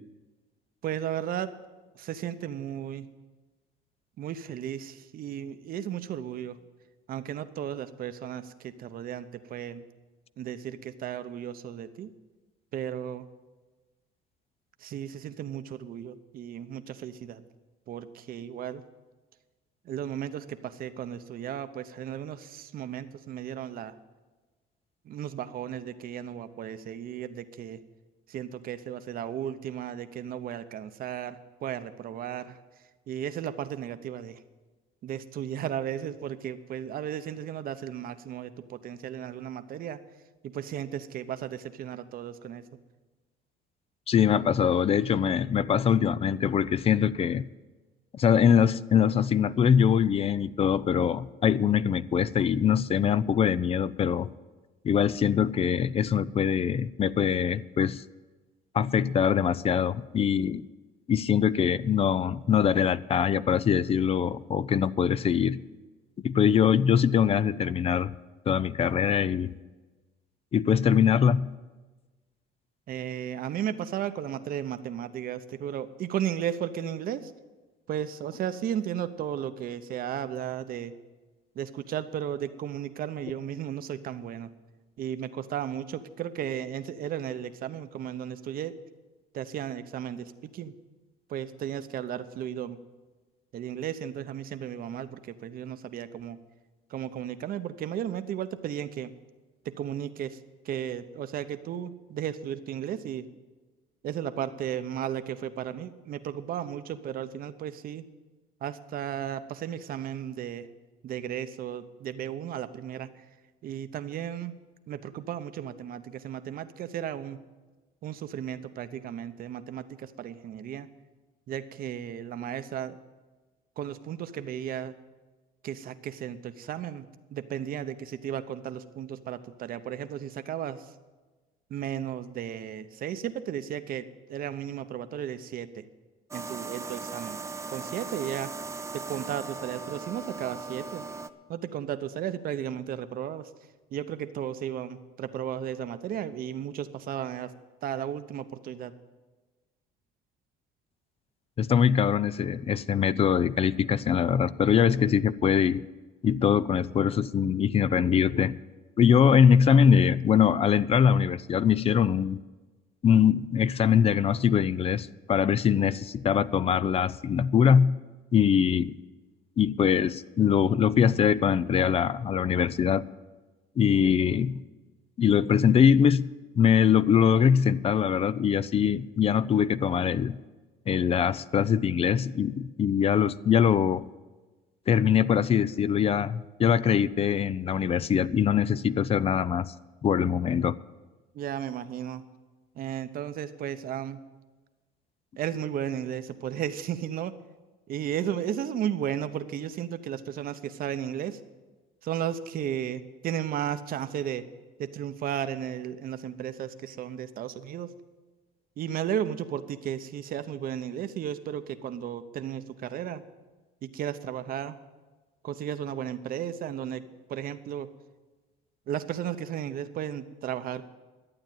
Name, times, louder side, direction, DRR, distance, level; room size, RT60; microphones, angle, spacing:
voice 1, 0.8-1.6 1.9-3.1 4.2-6.6 7.1-9.8 10.4-12.1 12.7-13.3 14.8-17.4 17.9-18.8 19.8-23.9 25.0-27.8 28.3-32.6 33.1-34.4 35.0-40.0 40.4-42.6 72.9-77.3 77.9-80.9 81.5-84.5 85.0-88.8 89.3-90.7 91.3-92.8 93.5-96.4 96.9-99.1 99.6-100.4 100.6-103.3 104.0-108.0 108.6-110.7 111.0-113.2 113.6-114.5 114.9-117.4 118.0-120.9 121.5-123.0 123.8-124.9 125.6-127.1 127.3-130.9 131.7-135.8 136.3-137.4 137.7-138.5 138.9-141.1 141.5-143.5 143.9-147.5 147.8-148.9 191.3-192.2 192.7-194.2 195.4-197.3 197.9-201.4 202.0-204.5 204.8-207.9 208.8-213.2 213.8-214.8 215.4-217.9 218.9-220.9, right 10 dB, 60° right, 11 dB, 0.8 m, -34 dB
voice 2, 44.1-47.5 48.1-54.3 54.8-58.0 58.7-60.7 61.1-65.6 66.2-68.1 68.5-69.6 70.5-71.5 151.6-155.8 156.2-158.6 159.0-162.4 163.0-168.0 168.3-168.9 169.6-173.1 173.8-174.6 175.2-176.3 176.6-180.4 180.9-184.0 184.9-189.7 190.0-190.8, left 8 dB, 35° left, 18 dB, 0.4 m, -23 dB
sound 1, 136.3-141.3, right 4 dB, 15° right, 0.6 m, -38 dB
12.0 x 8.8 x 9.1 m, 1.2 s
cardioid pair, 110°, 17 cm